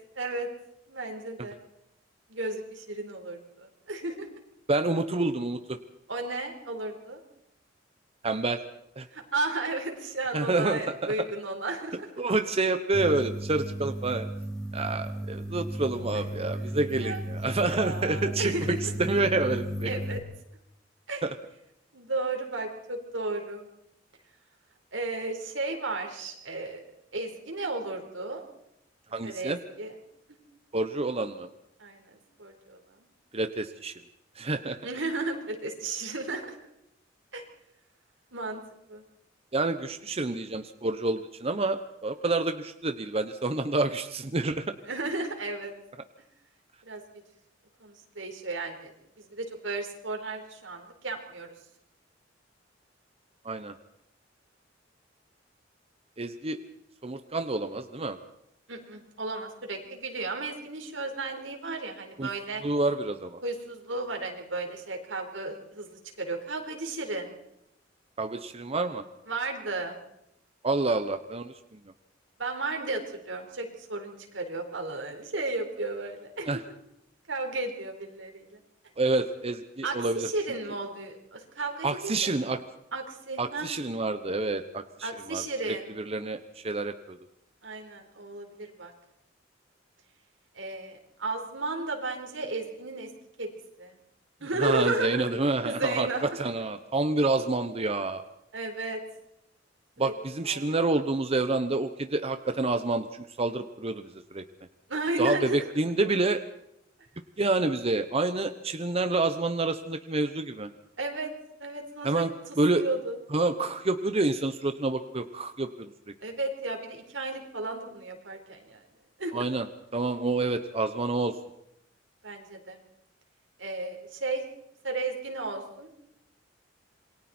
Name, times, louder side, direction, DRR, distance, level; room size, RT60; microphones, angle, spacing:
voice 1, 0.1-0.5 0.9-1.6 2.3-4.3 6.1-7.2 9.1-12.1 16.1-16.2 16.6-16.7 17.0-17.2 17.5-18.8 19.9-20.2 21.1-21.2 21.9-23.6 24.9-26.8 27.1-28.4 29.2-29.9 31.8-32.8 34.8-36.6 37.3-37.4 38.3-38.6 38.9-39.0 44.8-45.7 46.8-47.0 47.8-48.9 49.2-51.5 58.7-62.6 63.4-67.3 69.3-70.0 72.4-76.5 77.3-78.6 79.8-82.3 82.9-83.7 85.0-85.9 87.6-88.9 90.5-93.1 93.4-93.5 93.8-94.0 94.4-95.2 95.6-96.4 98.5-99.0 100.0-100.1 100.4-100.6 104.9-105.6 111.0-111.3 111.6-112.2 112.8-113.2 116.2-118.8 119.2-119.4 122.2-122.8 123.6-124.4 124.8-125.9, right 2 dB, 90° right, 3 dB, 4.4 m, -34 dB
voice 2, 4.7-5.8 8.2-8.6 9.0-9.1 10.3-11.1 12.2-14.3 14.7-18.5 19.0-19.9 21.2-21.3 29.1-29.6 30.7-31.5 33.3-33.9 34.4-34.8 39.5-44.7 53.4-53.7 56.2-56.6 57.0-58.2 62.2-62.3 62.6-63.4 68.2-69.0 70.6-71.8 76.5-76.6 79.0-80.3 81.8-82.6 83.4-87.2 94.5-98.2 100.0-104.4 105.2-106.4 107.4-110.7 112.0-112.3 112.6-112.8 113.3-115.9 119.3-119.7 119.9-121.4, right 2 dB, 35° right, 9 dB, 1.0 m, -28 dB
sound 1, 12.9-20.2, equal, 5° left, 2.8 m, -34 dB
27.5 x 22.5 x 4.4 m, 0.81 s
head